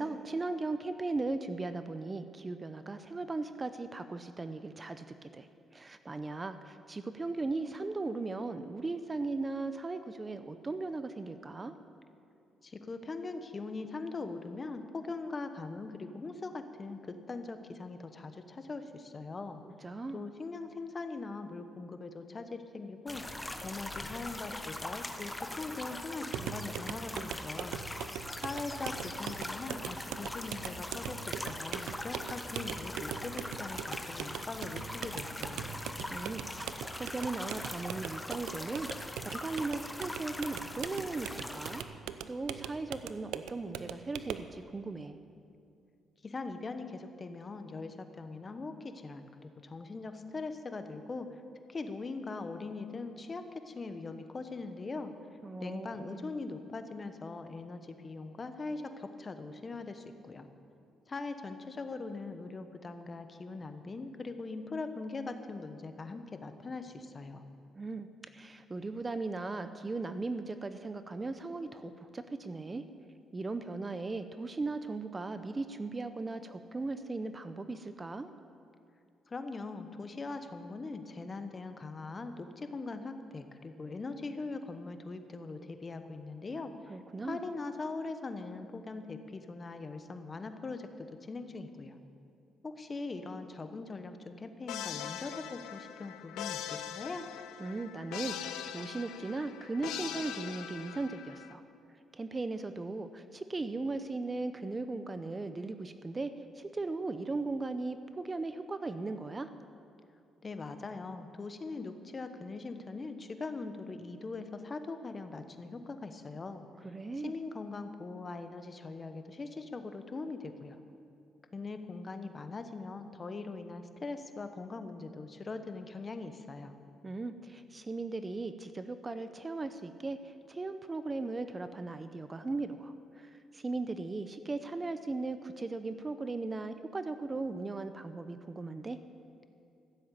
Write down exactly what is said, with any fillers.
친환경 캠페인을 준비하다 보니 기후변화가 생활 방식까지 바꿀 수 있다는 얘기를 자주 듣게 돼. 만약 지구 평균이 삼 도 오르면 우리 일상이나 사회 구조에 어떤 변화가 생길까? 지구 평균 기온이 삼 도 오르면 폭염과 가뭄 그리고 홍수 같은 극단적 기상이 더 자주 찾아올 수 있어요. 진짜? 또 식량 생산이나 물 공급에도 차질이 생기고 에너지 사용과 조달, 또 교통도 생활 질량이 변화가 되죠. 사회적 불평등이나 가치 부수 문제가 커질 수 있어서 지역사회의 모두 일부분의 가치가 압박을 느끼게 되죠. 음, 폭염이나 가뭄이 일상이 되면 건강이나 스트레스에는 어떤 영향이 있을까? 또 사회적으로는 어떤 문제가 새로 생길지 궁금해. 기상이변이 계속되면 열사병이나 호흡기 질환, 그리고 정신적 스트레스가 늘고 특히 노인과 어린이 등 취약계층의 위험이 커지는데요. 냉방 어, 의존이 높아지면서 에너지 비용과 사회적 격차도 심화될 수 있고요. 사회 전체적으로는 의료 부담과 기후 난빈, 그리고 인프라 붕괴 같은 문제가 함께 나타날 수 있어요. 음, 의료 부담이나 기후 난민 문제까지 생각하면 상황이 더 복잡해지네. 이런 변화에 도시나 정부가 미리 준비하거나 적용할 수 있는 방법이 있을까? 그럼요. 도시와 정부는 재난 대응 강화, 녹지 공간 확대, 그리고 에너지 효율 건물 도입 등으로 대비하고 있는데요. 그렇구나. 파리나 서울에서는 폭염 대피소나 열섬 완화 프로젝트도 진행 중이고요. 혹시 이런 적응 전략 중 캠페인과 연결해보고 싶은 부분이 있으신가요? 음, 나는 도시녹지나 그늘 공간을 늘리는 게 인상적이었어. 캠페인에서도 쉽게 이용할 수 있는 그늘 공간을 늘리고 싶은데 실제로 이런 공간이 폭염에 효과가 있는 거야? 네, 맞아요. 도시는 녹지와 그늘 쉼터는 주변 온도를 이 도에서 사 도가량 낮추는 효과가 있어요. 그래? 시민 건강 보호와 에너지 전략에도 실질적으로 도움이 되고요. 그늘 공간이 많아지면 더위로 인한 스트레스와 건강 문제도 줄어드는 경향이 있어요. 음, 시민들이 직접 효과를 체험할 수 있게 체험 프로그램을 결합하는 아이디어가 흥미로워. 시민들이 쉽게 참여할 수 있는 구체적인 프로그램이나 효과적으로 운영하는 방법이 궁금한데?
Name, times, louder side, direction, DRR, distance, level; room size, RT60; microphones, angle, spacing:
voice 1, 0.0-5.1 5.3-5.5 5.7-11.8 19.8-20.2 36.1-38.9 39.2-41.9 42.3-45.2 55.4-56.3 67.7-68.1 68.3-72.8 73.3-78.3 86.9-87.4 97.6-101.6 102.1-109.5 116.8-117.3 127.0-139.0, right 3 dB, 25° right, 10 dB, 0.6 m, -37 dB
voice 2, 12.6-19.6 20.1-23.2 23.6-27.8 28.4-35.8 46.2-51.4 51.7-55.1 55.6-60.5 61.1-67.4 79.3-87.0 87.2-92.0 92.6-97.3 110.4-116.7 117.2-120.8 121.5-126.8, left 3 dB, 30° left, 8 dB, 1.0 m, -41 dB
sound 1, 23.1-41.8, left 1 dB, 10° left, 1.0 m, -41 dB
Pounding Tire fast, 26.3-44.5, right 10 dB, 90° right, 0.5 m, -42 dB
sound 2, 94.7-101.5, left 10 dB, 90° left, 0.6 m, -42 dB
14.0 x 7.7 x 8.5 m, 2.5 s
cardioid pair, 90°, 0 cm